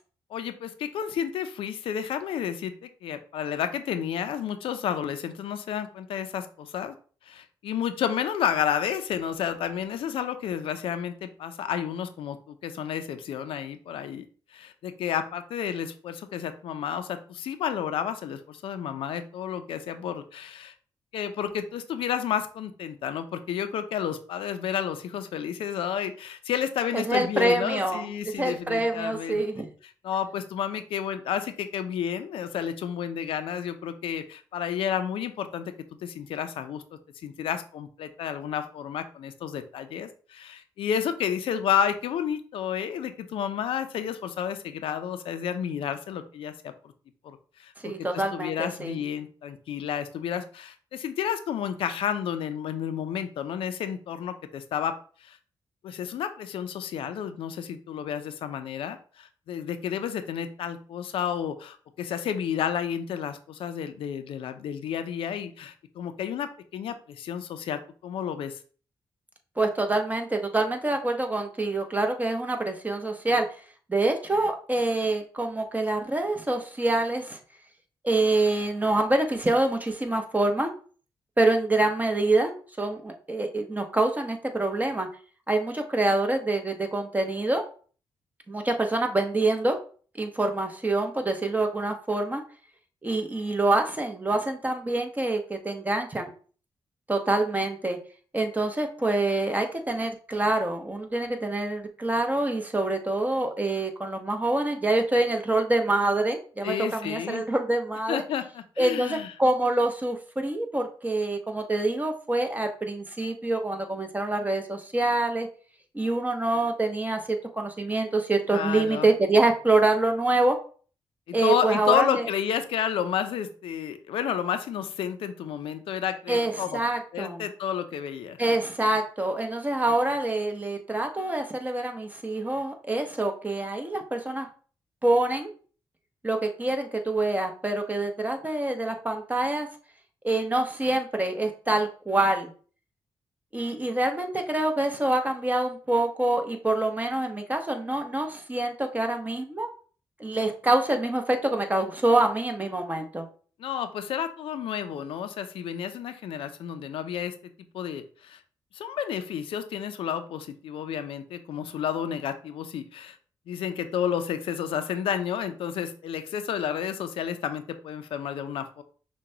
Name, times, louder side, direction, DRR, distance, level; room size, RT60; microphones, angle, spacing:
voice 1, 0.3-6.9 7.3-14.3 14.5-20.7 21.1-29.4 29.8-35.7 36.0-36.8 37.2-46.7 47.2-54.9 55.2-55.4 55.8-68.6 106.6-107.4 108.1-109.3 118.5-119.1 121.3-126.8 127.1-128.4 153.6-158.4 158.7-163.2 163.5-168.8, left 9 dB, 85° left, 9 dB, 0.5 m, -31 dB
voice 2, 26.9-28.1 28.4-29.7 47.8-49.0 69.6-73.5 73.9-77.4 78.0-80.7 81.4-85.1 85.5-87.6 88.5-89.8 90.2-92.4 93.0-96.3 97.1-98.0 98.3-108.2 108.8-115.5 115.9-120.6 121.3-122.2 126.3-127.4 128.4-134.5 135.0-135.5 136.2-139.7 140.2-142.5 143.5-149.7 150.2-153.3, right 2 dB, 20° right, 4 dB, 0.9 m, -26 dB
5.9 x 2.2 x 2.8 m, 0.41 s
cardioid pair, 60°, 9 cm